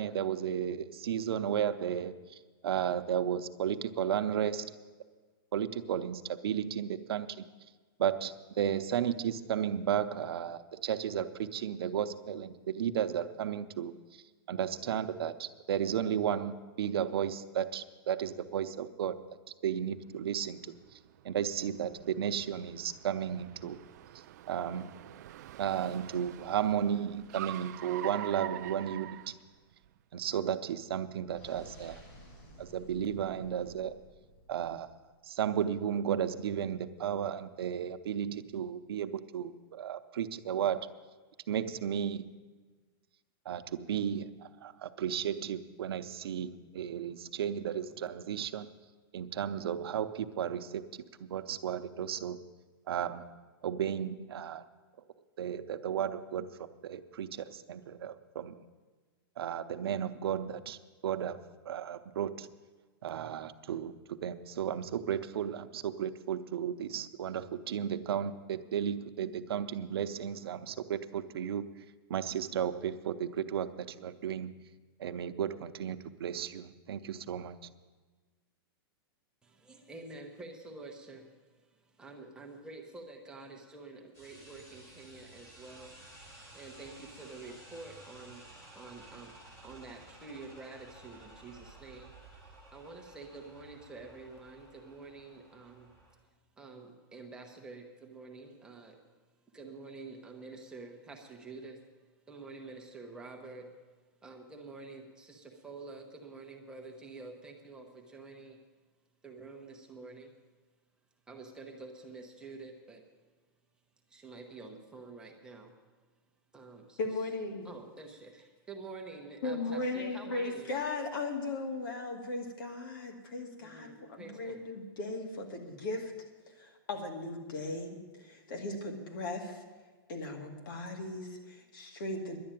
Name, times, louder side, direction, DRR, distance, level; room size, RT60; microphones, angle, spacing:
voice 1, 0.0-2.1 2.6-4.7 5.5-7.3 8.0-13.9 14.5-19.1 19.6-20.6 21.2-23.8 24.5-24.9 25.6-29.2 30.1-32.0 32.6-33.9 34.5-34.9 35.2-40.9 41.5-42.2 43.5-48.7 49.1-50.8 51.3-52.4 52.9-53.2 53.6-54.6 55.4-58.5 59.4-61.4 61.6-62.5 63.0-63.9 64.2-71.7 72.1-74.5 75.0-77.6, right 9 dB, 80° right, 10 dB, 0.8 m, -34 dB
Car, 20.1-29.9, right 14 dB, 45° right, 0.4 m, -46 dB
sound 1, 31.3-35.2, equal, 40° left, 2.6 m, -55 dB
voice 2, 79.4-85.9 86.5-95.9 96.6-99.0 99.5-101.8 102.3-103.7 104.2-108.6 109.2-110.3 111.3-113.0 114.1-115.7 116.5-117.3 117.6-120.7 123.6-124.6, right 3 dB, 5° right, 1 dB, 1.0 m, -48 dB
sound 2, 84.1-96.2, right 2 dB, 15° left, 3.7 m, -54 dB
voice 3, 117.0-117.7 119.4-126.1 126.6-129.6 130.1-132.4, left 2 dB, 60° left, 3 dB, 2.3 m, -37 dB
11.5 x 8.5 x 9.0 m, 1.4 s
supercardioid pair, 170°, 13 cm